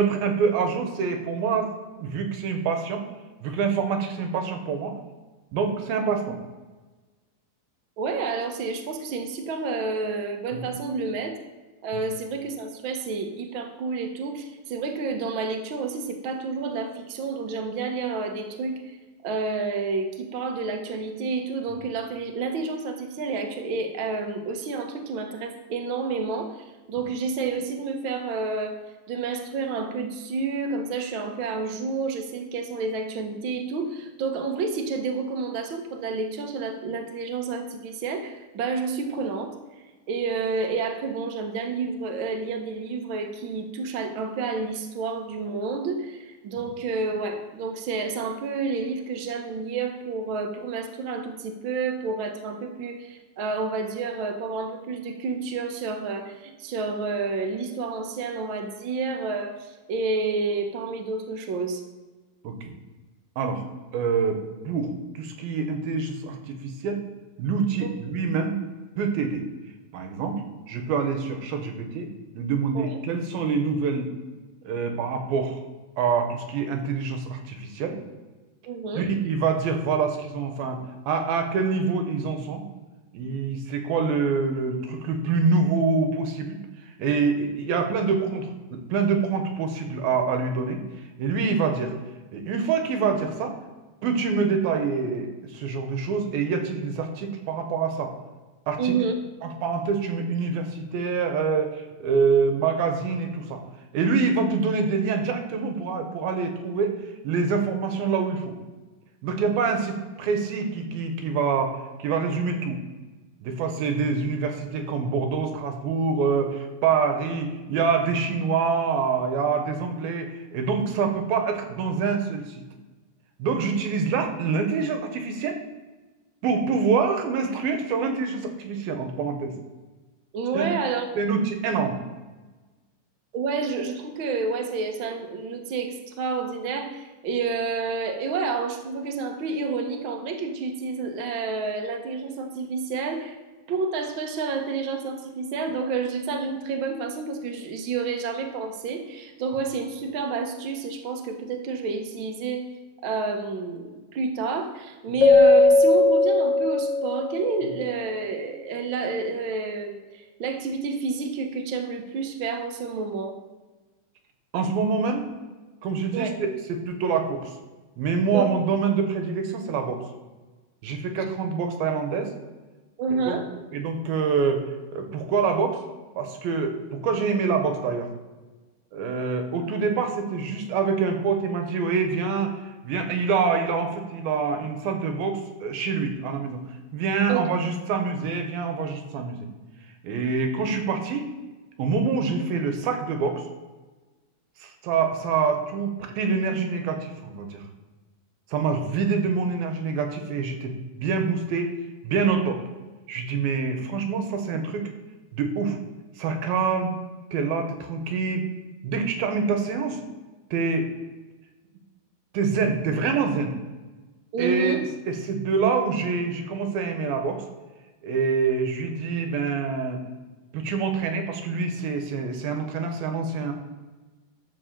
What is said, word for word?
Mettre un peu à jour, c'est pour moi, vu que c'est une passion, vu que l'informatique c'est une passion pour moi, donc c'est un passe-temps. Ouais, alors c'est, je pense que c'est une super euh, bonne façon de le mettre. Euh, c'est vrai que c'est un sujet, c'est hyper cool et tout. C'est vrai que dans ma lecture aussi, c'est pas toujours de la fiction, donc j'aime bien lire euh, des trucs euh, qui parlent de l'actualité et tout. Donc l'intelli- l'intelligence artificielle est, actu- est euh, aussi un truc qui m'intéresse énormément. Donc j'essaye aussi de me faire, euh, de m'instruire un peu dessus, comme ça je suis un peu à jour, je sais quelles sont les actualités et tout. Donc en vrai, si tu as des recommandations pour de la lecture sur la- l'intelligence artificielle, ben je suis prenante. Et, euh, et après, bon, j'aime bien livre- euh, lire des livres qui touchent à- un peu à l'histoire du monde. Donc, euh, ouais, donc c'est, c'est un peu les livres que j'aime lire pour, euh, pour m'instruire un tout petit peu, pour être un peu plus, euh, on va dire, euh, pour avoir un peu plus de culture sur, euh, sur euh, l'histoire ancienne, on va dire, euh, et parmi d'autres choses. Ok. Alors, euh, pour tout ce qui est intelligence artificielle, l'outil lui-même peut t'aider. Par exemple, je peux aller sur ChatGPT, lui demander Oui, quelles sont les nouvelles euh, par rapport à tout ce qui est intelligence artificielle. Lui, mhm, il va dire voilà ce qu'ils ont, enfin, à, à quel niveau ils en sont, il- c'est quoi le, le truc le plus nouveau possible. Et il y a plein de prompts, plein de prompts possibles à, à lui donner. Et lui, il va dire. Et une fois qu'il va dire ça, peux-tu me détailler ce genre de choses et y a-t-il des articles par rapport à ça? Articles, mhm, entre parenthèses, tu mets universitaire, euh, euh, magazine et tout ça. Et lui, il va te donner des liens directement pour, a- pour aller trouver les informations là où il faut. Donc, il n'y a pas un site précis qui, qui, qui va, qui va résumer tout. Des fois, c'est des universités comme Bordeaux, Strasbourg, euh, Paris, il y a des Chinois, il y a des Anglais, et donc ça ne peut pas être dans un seul site. Donc, j'utilise là l'intelligence artificielle pour pouvoir m'instruire sur l'intelligence artificielle, entre parenthèses. C'est un, ouais, alors. c'est un outil énorme. Ouais, je, je trouve que ouais, c'est c'est un outil extraordinaire. Et, euh, et ouais, alors je trouve que c'est un peu ironique en vrai que tu utilises euh, l'intelligence artificielle pour t'assurer sur l'intelligence artificielle. Donc euh, je dis ça d'une très bonne façon parce que j- j'y aurais jamais pensé. Donc ouais, c'est une superbe astuce et je pense que peut-être que je vais utiliser euh, plus tard. Mais euh, si on revient un peu au sport, quelle est le- la- euh, l'activité physique que tu aimes le plus faire en ce moment? En ce moment même, comme je dis, Ouais. c'est c'est plutôt la course. Mais moi, mon Ok. domaine de prédilection, c'est la boxe. J'ai fait quatre ans de boxe thaïlandaise. Et donc, Mhm. et donc, euh, euh, pourquoi la boxe? Parce que, pourquoi j'ai aimé la boxe d'ailleurs? Euh, au tout départ, c'était juste avec un pote, il m'a dit, oui, viens, viens. Et Il a, il a, en fait, il a une salle de boxe euh, chez lui, à la maison. Viens, on va Ok. juste s'amuser, viens, on va juste s'amuser. Et quand je suis parti, au moment où j'ai fait le sac de boxe, ça, ça a tout pris l'énergie négative, on va dire. Ça m'a vidé de mon énergie négative et j'étais bien boosté, bien au top. Je dis, mais franchement, ça, c'est un truc de ouf. Ça calme, t'es là, t'es tranquille. Dès que tu termines ta séance, t'es, t'es zen, t'es vraiment zen. Et, Mhm. et c'est de là où j'ai j'ai commencé à aimer la boxe. Et je lui dis, ben, peux-tu m'entraîner? Parce que lui, c'est c'est- c'est un entraîneur, c'est un ancien.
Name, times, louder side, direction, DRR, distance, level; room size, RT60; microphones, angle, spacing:
voice 1, 0.0-1.7 2.0-3.0 3.4-4.9 5.5-6.4 10.5-10.6 11.9-12.0 62.4-62.7 63.4-63.6 63.9-64.4 64.6-67.0 67.4-68.6 69.0-69.4 69.9-70.4 70.7-72.1 72.3-74.1 74.6-75.6 76.0-78.0 78.9-82.6 83.1-86.6 87.0-90.8 91.2-91.9 92.3-93.5 94.0-98.1 98.7-98.9 99.4-103.6 103.9-107.0 107.2-108.5 109.2-112.8 113.4-122.4 123.4-125.6 126.4-129.5 130.5-130.7 131.2-132.0 164.5-165.2 165.8-166.5 166.9-167.5 168.0-170.0 170.8-172.3 173.1-173.4 173.7-175.8 176.2-178.1 178.9-182.6 182.8-186.6 186.9-189.5 190.0-191.3 191.8-193.4 194.6-197.6 198.5-201.8 202.0-202.6 203.1-204.9 205.3-205.8 206.2-206.9 207.3-208.4 208.8-210.0 210.5-210.9 212.3-213.5 214.4-214.8 215.1-217.4 218.0-220.0 220.5-223.5, right 5 dB, 80° right, 5 dB, 3.1 m, -26 dB
voice 2, 8.0-11.3 11.8-18.8 19.2-28.8 29.1-39.5 40.1-59.6 59.9-61.8 67.8-67.9 72.7-73.0 78.7-79.0 98.8-99.1 130.3-131.0 133.3-143.4 143.7-152.6 153.0-163.4 166.1-166.3 168.3-168.5 173.0-173.4 187.3-187.5 214.3-214.8, right 4 dB, 65° right, 4 dB, 1.2 m, -29 dB
Keyboard (musical), 155.2-157.6, left 2 dB, 75° left, 1.0 m, -18 dB
12.5 x 4.6 x 6.8 m, 1.2 s
omnidirectional pair, 4.2 m